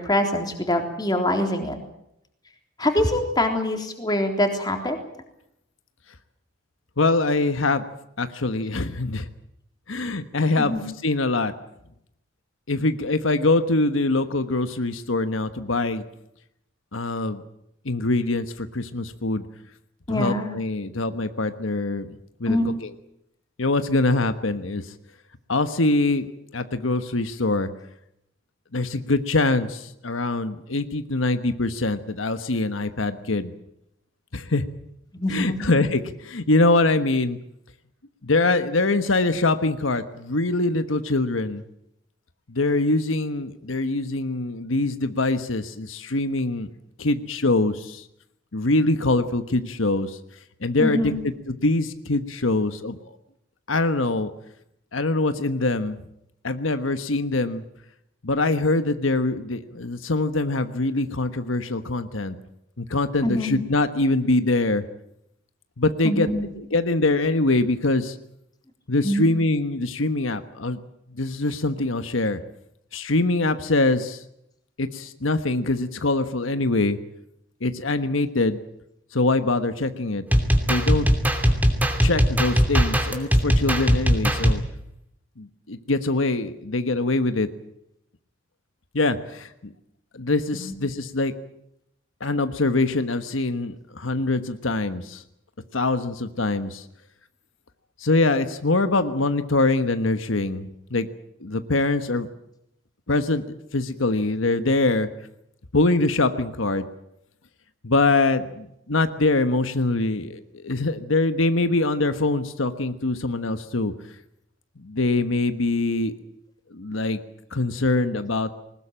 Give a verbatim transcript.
presence without realizing it. Have you seen families where that's happened? Well, I have actually, I have Mhm. seen a lot. If we, if I go to the local grocery store now to buy uh, ingredients for Christmas food to help Yeah. my to help my partner with the cooking, Mhm. you know what's gonna happen is I'll see at the grocery store there's a good chance around eighty to ninety percent that I'll see an iPad kid. Like, you know what I mean? They're they're inside the shopping cart, really little children. They're using they're using these devices and streaming kid shows, really colorful kid shows, and they're addicted to Mhm. these kid shows of I don't know. I don't know what's in them. I've never seen them, but I heard that they're they, that some of them have really controversial content and content that should Mhm. not even be there, but they get Mhm. get in there anyway because the Mhm. streaming the streaming app. I'll, this is just something I'll share. Streaming app says it's nothing because it's colorful anyway. It's animated, so why bother checking it? They don't check those things, and it's for children anyway. So it gets away. They get away with it. Yeah, this is this is like an observation I've seen hundreds of times, thousands of times. So yeah, it's more about monitoring than nurturing. Like the parents are present physically, they're there pulling the shopping cart, but not there emotionally. they they may be on their phones talking to someone else too. They may be like concerned about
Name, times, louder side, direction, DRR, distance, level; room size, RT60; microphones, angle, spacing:
voice 1, 0.0-1.8 2.8-5.0 10.5-10.9 20.1-20.6 22.5-22.7 35.1-35.7 50.8-51.3 63.2-63.6 66.0-66.5 69.0-69.3 90.5-90.8, left 1 dB, 20° left, 4 dB, 3.6 m, -24 dB
voice 2, 7.0-7.8 8.2-9.3 9.9-11.5 12.7-16.0 16.9-17.4 17.8-19.5 20.1-22.9 23.6-24.8 25.5-27.7 28.7-33.5 34.3-34.6 35.3-37.4 38.2-41.6 42.5-46.7 47.0-48.0 48.5-50.2 50.6-51.0 51.5-53.1 53.7-54.3 54.9-56.0 56.4-57.6 58.2-62.3 62.8-64.8 65.8-66.3 66.6-68.2 68.9-70.8 71.2-72.4 72.9-74.2 74.8-77.0 77.6-78.6 79.1-80.2 80.6-81.1 82.0-84.6 85.4-87.5 88.9-89.7 90.1-91.3 92.2-95.2 95.7-96.8 98.0-101.1 101.4-102.3 103.1-103.4 103.7-105.1 105.7-106.8 107.8-113.9 114.8-116.1 116.7-117.2 117.5-118.5, left 2 dB, 90° left, 10 dB, 1.3 m, -23 dB
sound 1, 80.3-84.6, equal, 10° right, 2.8 m, -20 dB
20.5 x 20.0 x 8.9 m, 0.78 s
head